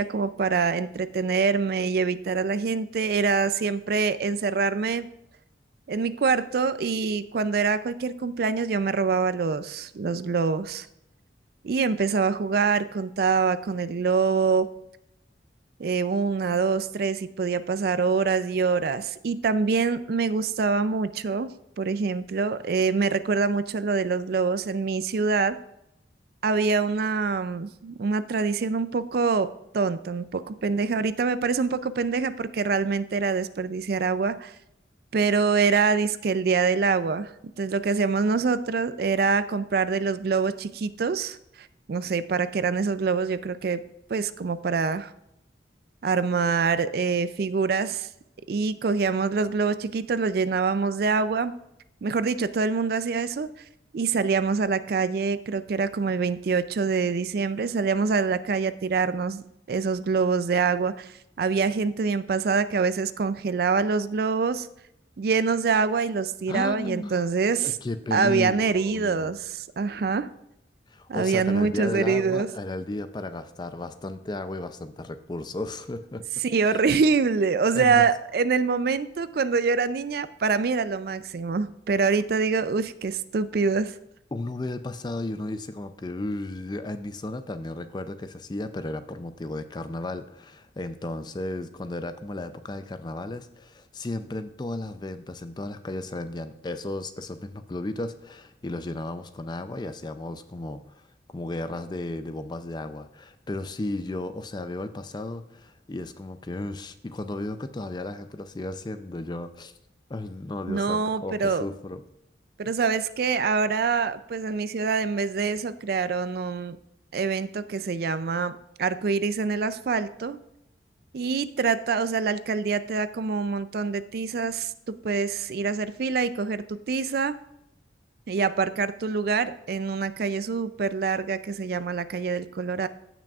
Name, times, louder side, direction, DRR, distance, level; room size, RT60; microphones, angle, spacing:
voice 1, 0.0-5.0 5.9-10.9 11.6-14.7 15.8-21.5 21.8-25.6 26.4-34.5 35.1-37.3 37.6-43.8 44.1-45.1 46.0-48.1 48.5-51.5 52.0-53.5 53.9-59.4 59.7-64.7 65.2-67.8 68.1-70.3 71.1-72.5 76.4-84.0 110.7-111.7 112.6-116.8 117.1-120.4 121.1-124.7 125.0-127.4 128.3-132.9, right 5 dB, 55° right, 14 dB, 0.4 m, -25 dB
voice 2, 66.5-67.2 67.6-69.3 70.9-76.2 76.5-76.8 77.7-78.0 84.3-101.0 101.3-109.7 110.1-112.0, left 2 dB, 25° left, 10 dB, 0.4 m, -34 dB
15.5 x 6.0 x 2.4 m, 0.83 s
head